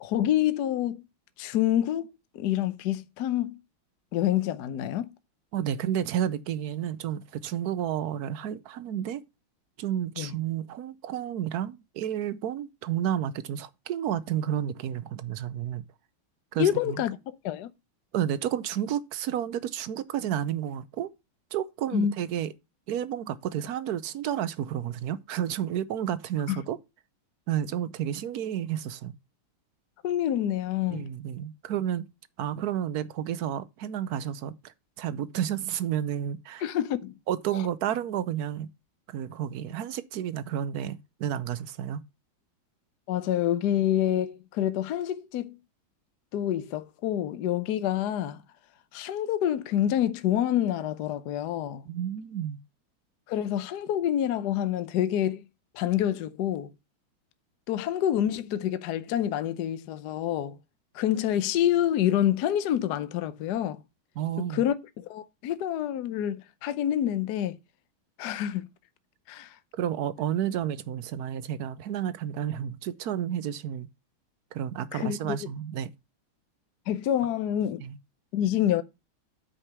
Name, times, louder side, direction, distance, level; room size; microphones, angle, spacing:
voice 1, 0.0-1.0 1.4-3.6 4.1-5.1 10.2-10.3 16.6-17.7 21.9-22.1 26.5-26.6 30.0-31.1 36.6-37.1 43.1-45.6 46.3-48.4 48.9-51.9 53.3-55.4 55.7-56.7 57.7-60.6 60.9-63.8 64.5-67.6 68.2-68.6 69.3-69.5 74.9-75.4 76.9-77.8 78.3-78.8, left 11 dB, 65° left, 1.2 m, -27 dB
voice 2, 5.5-9.2 9.8-15.8 16.5-17.0 18.1-21.1 21.5-22.5 22.9-26.8 27.5-29.2 30.9-32.1 32.4-36.7 37.3-38.7 39.1-42.0 51.9-52.6 64.2-64.6 69.7-73.9 74.5-75.9 77.8-78.0, right 10 dB, 65° right, 1.0 m, -31 dB
8.8 x 5.1 x 5.9 m
omnidirectional pair, 2.2 m